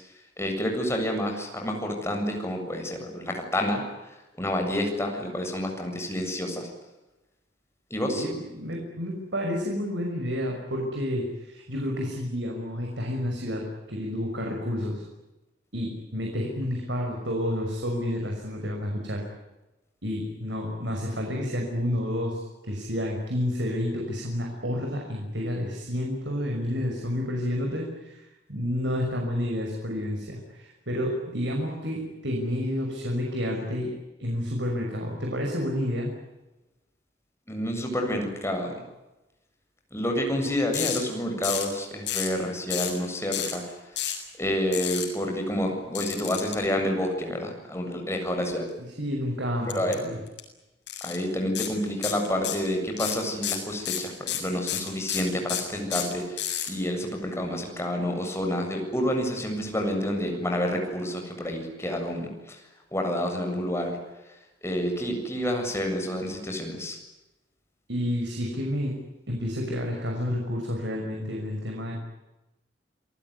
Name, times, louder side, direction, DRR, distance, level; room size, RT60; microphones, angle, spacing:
voice 1, 0.4-6.7 7.9-8.2 37.5-38.8 39.9-43.6 44.4-48.7 49.7-50.0 51.0-62.6 62.9-64.0 64.6-67.0, equal, 15° left, 3 dB, 7.5 m, -29 dB
voice 2, 8.1-15.0 15.7-19.2 20.0-33.9 34.2-36.1 48.8-50.2 67.9-69.0 69.3-72.0, equal, 80° right, 1 dB, 6.1 m, -30 dB
sound 1, 40.7-41.0 41.4-41.7 42.1-42.3 42.7-43.0 43.3-43.5 44.0-44.2 44.7-45.0 46.0-46.5 49.7-50.0 50.3-50.4 50.9-51.2 51.6-51.7 52.0-52.7 53.0-56.7, left 11 dB, 75° left, 7.5 m, -30 dB
28.5 x 19.5 x 9.7 m, 1.0 s
head